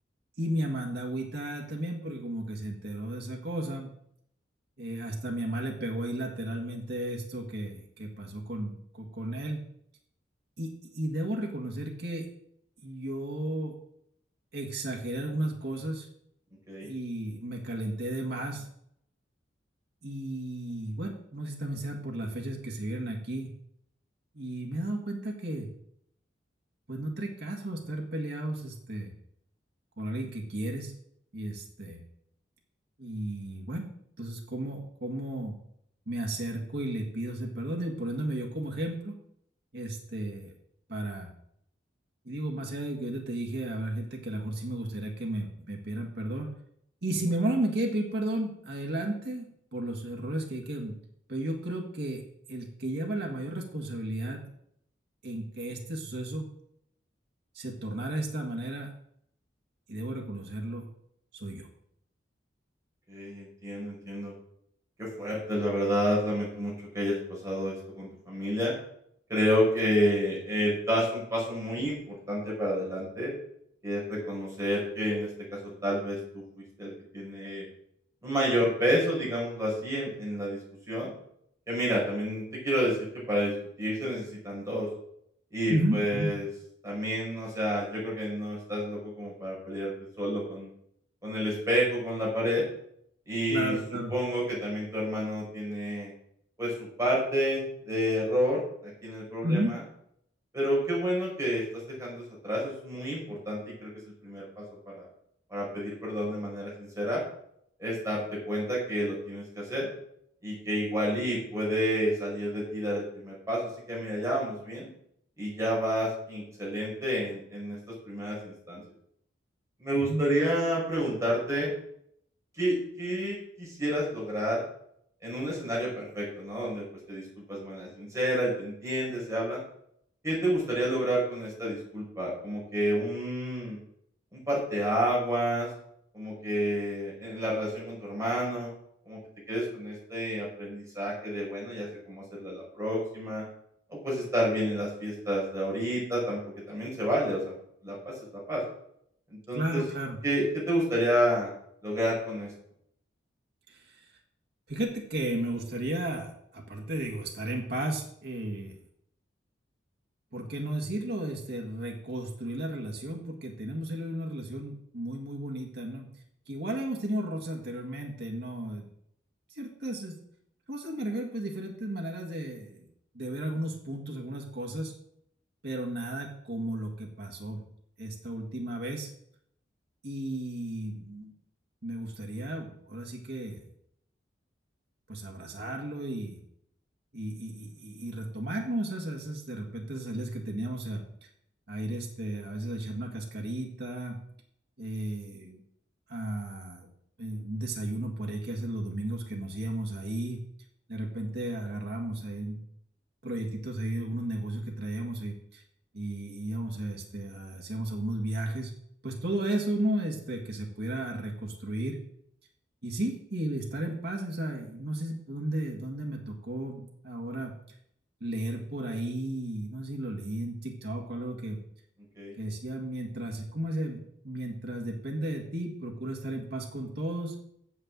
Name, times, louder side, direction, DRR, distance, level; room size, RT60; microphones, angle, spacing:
voice 1, 0.4-3.9 4.8-9.7 10.6-12.3 12.8-13.8 14.5-16.1 16.8-18.7 20.0-23.5 24.3-25.7 26.9-29.1 30.0-30.9 31.3-32.0 33.0-33.9 34.2-35.6 36.1-39.1 39.7-40.5 40.9-41.3 42.3-46.6 47.0-50.9 51.3-52.2 52.5-54.5 55.2-56.5 57.5-58.9 59.9-60.9 61.3-61.7 85.7-86.3 93.5-94.1 99.4-99.8 119.9-120.2 149.5-150.2 153.7-154.1 154.7-158.8 160.3-166.1 166.5-168.9 169.5-170.2 170.7-172.9 173.1-174.9 175.6-177.6 178.0-179.1 180.0-181.3 181.8-183.6 185.1-186.4 187.1-191.0 191.7-194.2 194.8-195.6 196.1-196.9 197.2-200.4 200.9-202.6 203.2-205.6 205.9-208.7 209.0-212.0 212.8-217.5 218.2-221.6 222.3-227.4, right 1 dB, 60° right, 0 dB, 1.8 m, -34 dB
voice 2, 63.1-64.3 65.0-68.7 69.3-73.3 73.8-77.7 78.2-80.6 80.9-81.1 81.7-83.5 83.8-84.9 85.5-86.5 86.8-89.9 90.2-90.7 91.2-92.6 93.3-93.7 94.1-96.1 96.6-99.8 100.5-103.9 104.2-104.6 104.9-105.1 105.5-107.2 107.8-109.9 110.4-114.9 115.4-117.8 118.0-118.8 119.8-121.7 122.6-124.6 125.2-129.6 130.2-133.8 134.3-135.7 136.1-138.7 139.0-139.2 139.5-143.4 143.9-146.4 146.7-147.4 147.8-148.6 149.3-149.8 150.2-151.5 151.8-152.5 222.1-222.3, equal, 15° right, -5 dB, 5.0 m, -30 dB
7.6 x 6.6 x 7.6 m, 0.71 s
head